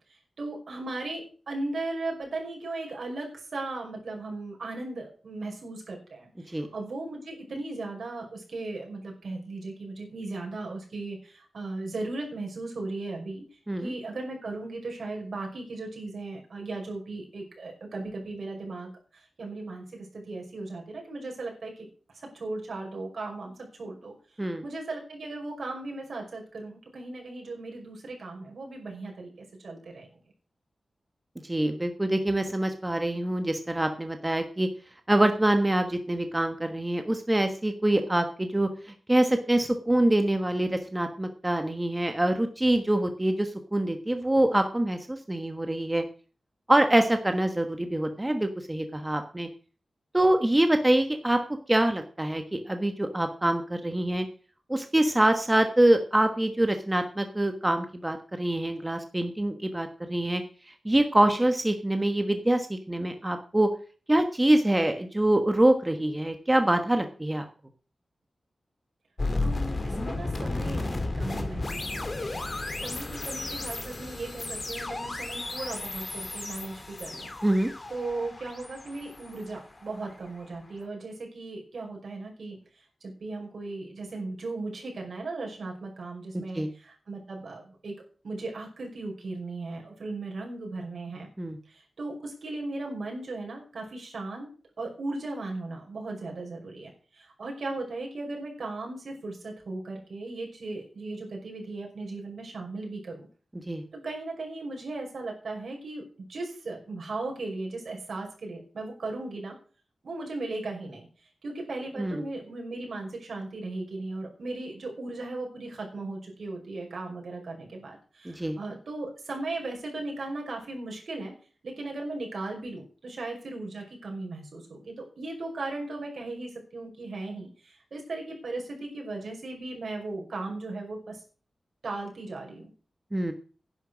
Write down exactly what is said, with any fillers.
तो हमारे अंदर पता नहीं क्यों एक अलग-सा मतलब हम आनंद महसूस करते हैं। जी। और वो मुझे इतनी ज़्यादा उसके मतलब कह लीजिए कि मुझे इतनी ज़्यादा उसकी अ, ज़रूरत महसूस हो रही है अभी हुँ। कि अगर मैं करूँगी तो शायद बाकी की जो चीज़ें अ, या जो भी एक अ, कभी-कभी मेरा दिमाग या मेरी मानसिक स्थिति ऐसी हो जाती है ना कि मुझे ऐसा लगता है कि सब छोड़-छाड़ दो, काम-वाम सब छोड़ दो। हुँ। मुझे ऐसा लगता है कि अगर वो काम भी मैं साथ-साथ करूँ तो कहीं न कहीं जो मेरे दूसरे काम हैं वो भी बढ़िया तरीके से चलते रहेंगे। जी, बिल्कुल देखिए मैं समझ पा रही हूँ जिस तरह आपने बताया कि अ, वर्तमान में आप जितने भी काम कर रही हैं उसमें ऐसी कोई आपकी जो कह सकते हैं सुकून देने वाली रचनात्मकता नहीं है। अ, रुचि जो होती है, जो सुकून देती है वो आपको महसूस नहीं हो रही है और ऐसा करना ज़रूरी भी होता है, बिल्कुल सही कहा आपने। तो ये बताइए कि आपको क्या लगता है कि अभी जो आप काम कर रही हैं, उसके साथ-साथ आप ये जो रचनात्मक काम की बात कर रही हैं, ग्लास पेंटिंग की बात कर रही हैं, ये कौशल सीखने में, ये विद्या सीखने में आपको क्या चीज़ है जो रोक रही है? क्या बाधा लगती है आपको? अम, इसमें ना समय की कमी महसूस होती है। समय की कमी के साथ-साथ मैं ये कह सकती हूँ अगर मैं समय थोड़ा-बहुत करके मैनेज भी कर लूँ, हुँ, हुँ। तो क्या होगा कि मेरी ऊर्जा बहुत कम हो जाती है। और जैसे कि क्या होता है ना कि जब भी हम कोई जैसे जो मुझे करना है ना रचनात्मक काम जिसमें जी। मतलब अ, एक मुझे आकृति उकेरनी है और फिर उनमें रंग भरने हैं, हुँ, तो उसके लिए मेरा मन जो है ना काफ़ी शांत और ऊर्जावान होना बहुत ज़्यादा ज़रूरी है। और क्या होता है कि अगर मैं काम से फुर्सत हो करके ये चे ये जो गतिविधि है अपने जीवन में शामिल भी करूँ, जी। तो कहीं न कहीं मुझे ऐसा लगता है कि जिस भाव के लिए, जिस एहसास के लिए मैं वो करूँगी ना, वो मुझे मिलेगा ही नहीं। क्योंकि पहली बात तो हुँ, मे म मेरी मानसिक शांति रहेगी नहीं और मेरी जो ऊर्जा है वो पूरी ख़त्म हो चुकी होती है काम वग़ैरह करने के बाद। जी। अ, तो समय वैसे तो निकालना काफ़ी मुश्किल है, लेकिन अगर मैं निकाल भी लूँ, तो शायद फिर ऊर्जा की कमी महसूस होगी। तो ये दो कारण तो मैं कह ही सकती हूँ कि हैं ही। तो इस तरह की परिस्थिति की वजह से भी मैं वो काम जो है वो बस टालती जा रही हूँ। हुँ।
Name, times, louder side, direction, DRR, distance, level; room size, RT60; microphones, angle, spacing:
voice 1, 0.4-13.4 13.8-29.3 29.6-30.1 69.4-72.3 72.8-77.3 77.9-88.0 88.2-91.3 91.7-94.5 94.8-103.3 103.9-109.6 110.0-111.1 111.4-121.3 121.6-131.2 131.8-132.7, right 2 dB, 70° right, 1 dB, 5.5 m, -37 dB
voice 2, 31.4-34.7 35.1-38.7 39.1-46.0 46.7-49.5 50.1-51.4 51.7-54.2 54.7-60.4 60.7-63.7 64.1-67.5 77.4-77.7 86.5-86.7 91.4-91.6 103.7-103.8 112.0-112.2 118.2-118.6 133.1-133.3, right 1 dB, 15° right, 6 dB, 1.3 m, -25 dB
sound 1, 69.2-80.2, left 2 dB, 35° left, 2.5 m, -34 dB
11.0 x 10.0 x 6.3 m, 0.39 s
wide cardioid pair, 130°, 0 cm